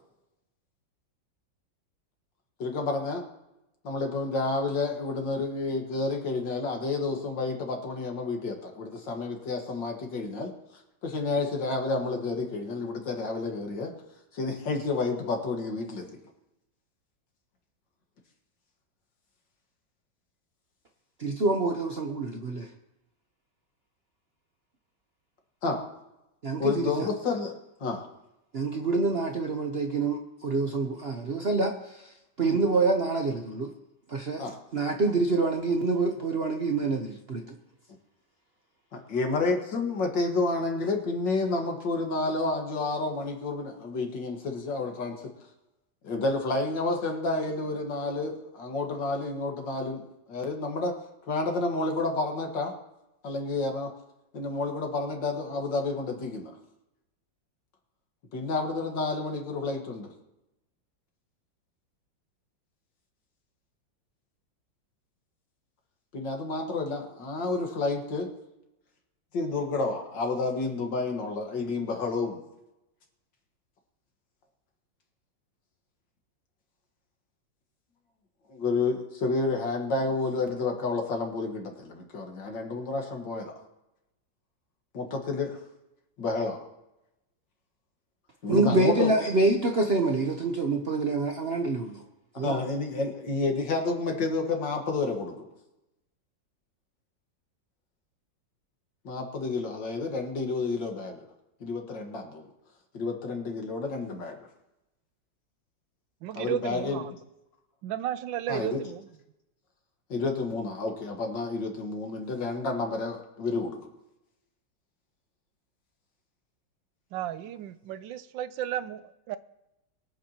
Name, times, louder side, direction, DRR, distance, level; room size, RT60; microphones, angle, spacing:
voice 1, 2.6-3.2 3.8-10.5 11.0-13.9 14.3-16.1 25.6-25.8 26.6-28.1 32.4-32.6 34.4-34.6 38.9-45.3 46.0-51.0 51.3-52.7 53.2-53.9 54.3-56.6 58.3-60.1 66.1-68.3 69.3-72.4 78.5-83.5 84.9-85.6 86.2-86.7 88.4-89.3 92.3-95.5 99.0-101.3 101.6-102.5 102.9-104.4 106.4-107.0 108.5-108.8 110.1-113.8, left 3 dB, 70° left, 2 dB, 2.3 m, -30 dB
voice 2, 21.2-22.7 26.4-26.9 28.5-32.0 32.4-33.7 34.1-34.4 34.7-37.5 88.5-92.0 92.4-92.6, right 3 dB, 45° right, 3 dB, 0.8 m, -26 dB
voice 3, 106.2-107.1 107.8-109.1 117.1-119.4, right 11 dB, 80° right, 14 dB, 1.3 m, -33 dB
23.0 x 8.4 x 2.9 m, 0.91 s
omnidirectional pair, 2.1 m